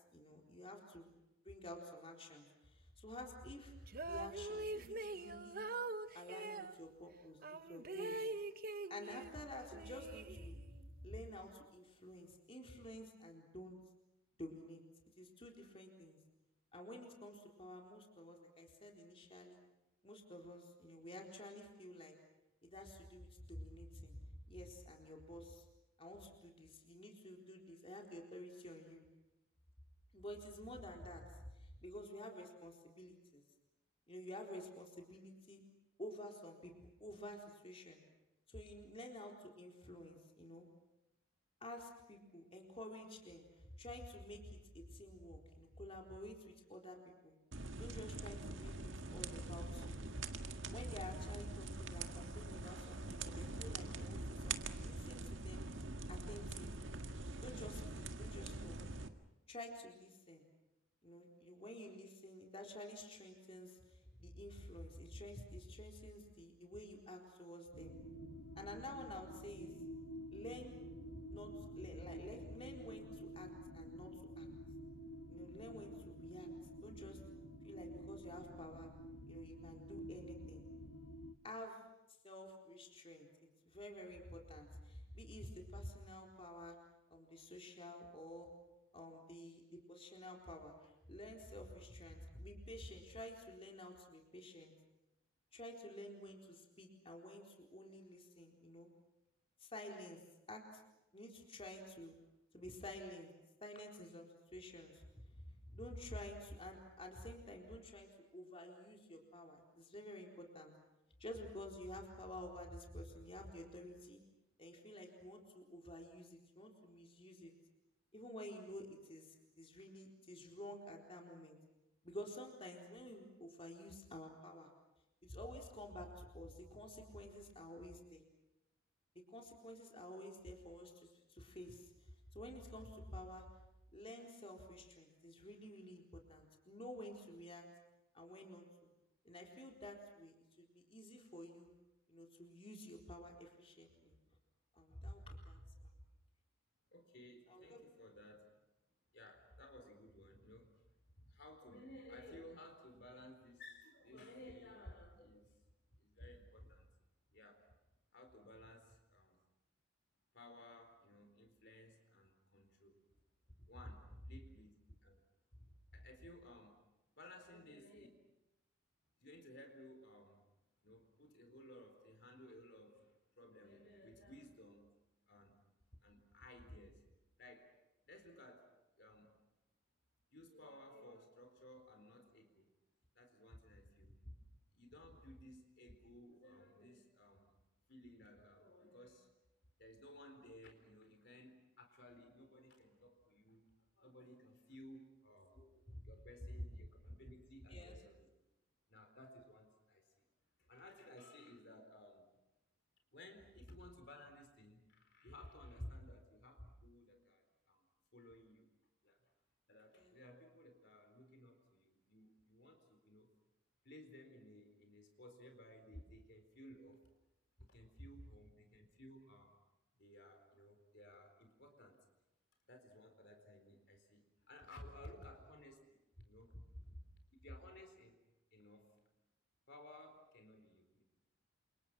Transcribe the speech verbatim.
you know you have to bring out some actions. So ask if the Don't actions leave is me really alone aligned with here. your purpose, with I'm your goals. begging And you, after that, you just need to please. learn how to influence. Influence and don't dominate. It is two different things. And when it comes to power, most of us, like I said initially, most of us, you know, we actually feel like it has to do with dominating. Yes, I'm your boss. I want to do this. You need to do this. I have the authority on you. But it is more than that, because we have responsibilities. You know, you have responsibility over some people, over a situation. So you learn how to influence, you know, ask people, encourage them, try to make it a teamwork, you know, collaborate with other people. Don't just try to make it all about you. When they are actually talking, they are complaining about something, and they feel like they want to do something, listen to them attentively. Don't just don't just talk. Try to listen. You know, you, when you listen, it actually strengthens the influence. It strengthens, it strengthens the, the way you act towards them. And another one I would say is learn not learn, like learn, learn when to act and not to act. You know, learn when to react. Don't just feel like because you have power, you know, you can do anything. Have self-restraint. It's very, very important. Be it the personal power, um, the social, or um the the positional power. Learn self-restraint. Be patient. Try to learn how to be patient. Try to learn when to speak and when to only listen. You know, silence. Act. You need to try to to be silent. Silent in some situations. Don't try to, and at the same time, don't try to overuse your power. It's very, very important. Just because you have power over this person, you have the authority, and you feel like you want to overuse it, you want to misuse it, even when you know it is it is really it is wrong at that moment. Because sometimes when we overuse our power, it always come back to us. The consequences are always there. The consequences are always there for us to, to face. So when it comes to power, learn self-restraint. It's really, really important. Know when to react and when not to. And I feel that way it will be easy for you, you know, to use your power efficiently. Um, that would be that. Okay, I'll thank you for that. Yeah, that was a good one. You know, how to I feel how to balance this this thing is is very important. Yeah, how to balance um, power, you know, influence and control. One, lead with. Uh, I I feel um balancing this is going to help you um you know put a whole lot of things, handle a whole lot of problem with wisdom and and ideas. Like let's look at um use power for structure and not ego. That is one thing I feel. You don't do this ego, um, this um, feeling that uh, because there is no one there, you know, you can actually, nobody can talk to you, nobody can feel um, your person, your capability as a Yes. person. Now, that is one thing I see. Another thing I see is that um, when if you want to balance this thing, you have to understand that you have people that are um, following you. Yeah. That are, there are people that are looking up to you. You you want to you know place them in a in a spot whereby they, they can feel love, they can feel home, they can feel um they are you know they are important. That is one other thing I need I see. And I'll, I'll look at honesty. You know, if you are honest en- enough, power cannot be you.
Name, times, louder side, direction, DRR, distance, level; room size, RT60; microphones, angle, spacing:
voice 1, 0.1-1.1 1.4-3.7 4.0-5.6 6.1-8.3 8.9-13.8 14.4-14.8 15.2-16.2 16.7-19.6 20.0-22.1 22.6-24.2 24.5-25.6 26.0-29.0 30.1-33.4 34.1-35.6 36.0-38.0 38.5-40.7 41.6-47.0 47.2-47.4 47.8-48.7 49.1-50.0 50.7-55.6 56.1-56.9 57.4-58.7 59.5-60.4 61.0-67.9 68.6-69.7 70.3-70.8 71.3-74.5 75.3-76.5 76.8-77.2 77.6-78.9 79.3-80.6 81.4-81.8 82.2-86.8 87.1-88.5 88.9-94.7 95.5-98.9 99.6-100.2 100.5-100.8 101.1-102.1 102.5-103.3 103.6-110.7 111.2-114.2 114.6-117.5 118.1-121.6 122.0-124.7 125.2-128.2 129.3-133.5 133.9-137.7 138.1-138.9 139.2-141.7 142.1-144.1 144.7-145.9 147.5-147.8 195.6-196.1 196.6-196.7 197.1-197.2 197.7-198.0 210.0-210.1 226.9-227.0, left 1 dB, 25° left, 1 dB, 4.2 m, -51 dB
sound 1, 3.9-6.7 7.4-9.4 9.7-10.8, right 2 dB, 45° right, 0.9 m, -44 dB
sound 2, 47.5-59.1, right 2 dB, 65° right, 1.8 m, -45 dB
sound 3, 67.7-81.3, equal, 80° left, 1.5 m, -51 dB
voice 2, 146.9-148.5 149.1-155.6 156.0-156.9 157.3-157.7 158.1-159.4 160.3-163.0 163.7-164.7 165.0-165.2 165.9-166.8 167.2-168.1 169.2-170.5 170.8-174.9 175.3-175.6 176.0-177.0 177.4-177.8 178.1-179.3 180.3-182.7 183.1-184.1 184.7-187.5 187.9-189.3 189.8-193.7 194.0-195.6 196.0-198.3 198.9-200.1 200.6-202.3 203.1-207.9 208.1-208.7 209.0-209.2 209.7-213.3 213.8-217.1 217.6-219.6 220.0-222.0 222.7-226.6 227.3-228.2 228.5-228.9 229.7-231.0, left 1 dB, 55° left, 6 dB, 4.2 m, -59 dB
29.0 x 27.5 x 6.1 m, 0.93 s
head